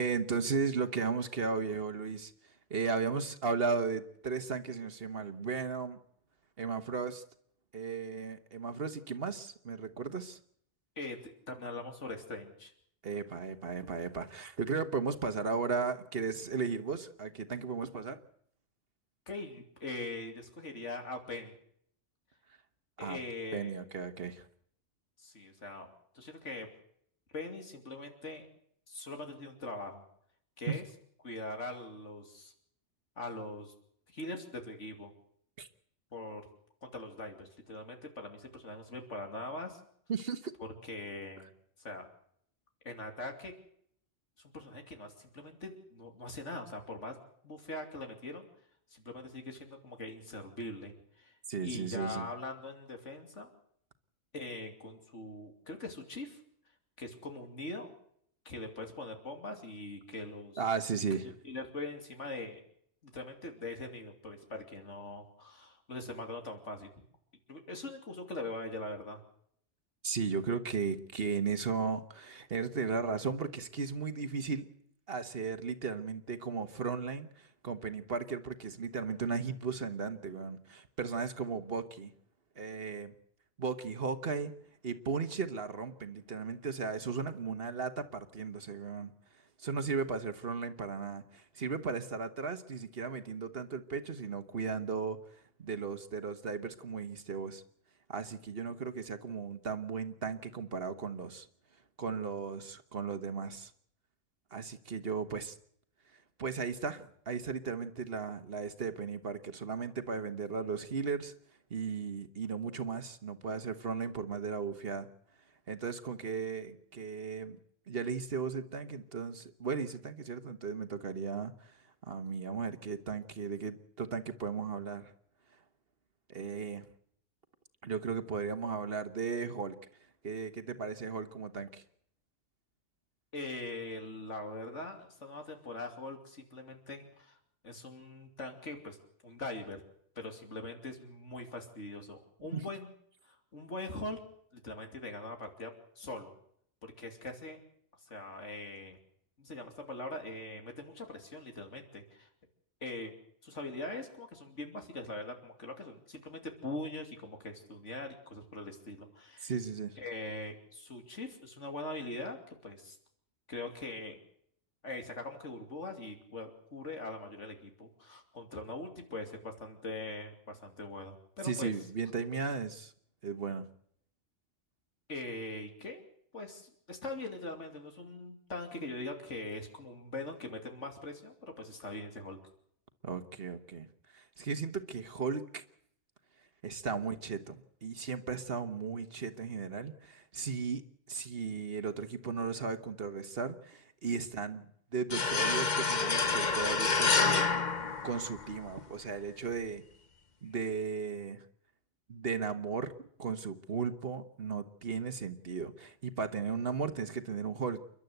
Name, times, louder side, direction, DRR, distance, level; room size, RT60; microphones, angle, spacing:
voice 1, 0.0-6.0 6.6-7.2 7.7-10.4 13.0-18.2 23.0-23.2 23.5-24.5 30.7-30.8 35.6-35.7 40.1-40.5 51.5-52.3 60.6-61.2 70.0-74.7 75.1-82.1 82.6-83.1 83.6-84.5 84.8-89.1 89.6-97.6 98.1-101.5 102.0-103.7 104.5-105.6 106.4-111.3 111.7-115.1 115.7-117.6 117.9-125.1 126.3-126.8 127.8-129.7 130.2-131.8 142.5-142.6 159.4-160.0 171.4-172.9 173.2-173.7 183.0-183.9 184.1-185.6 186.6-190.8 191.1-197.5 198.0-199.8 200.4-201.4 202.1-207.8, right 5 dB, 55° right, 10 dB, 1.5 m, -36 dB
voice 2, 11.0-12.7 19.3-21.5 23.0-23.7 25.2-25.9 26.1-26.7 27.3-28.5 28.9-30.0 30.6-30.8 31.2-32.5 33.2-33.7 34.1-35.1 36.1-36.5 36.8-39.8 40.9-41.5 41.8-42.1 42.8-43.5 44.5-47.2 47.4-48.5 48.9-51.3 51.6-53.5 54.3-56.4 57.0-57.9 58.4-60.6 61.4-62.6 63.0-66.9 67.5-69.2 133.3-137.4 137.6-139.0 139.2-139.8 140.2-142.9 143.2-144.2 144.5-146.3 146.8-147.6 148.1-149.0 149.4-152.3 152.8-153.1 153.4-159.5 160.0-163.0 163.5-164.2 164.8-171.7 175.1-176.0 176.3-182.4, left 2 dB, 85° left, 5 dB, 3.1 m, -42 dB
sound 1, 195.1-198.7, left 4 dB, 40° left, 1.2 m, -28 dB
29.5 x 11.5 x 8.0 m, 0.68 s
omnidirectional pair, 1.2 m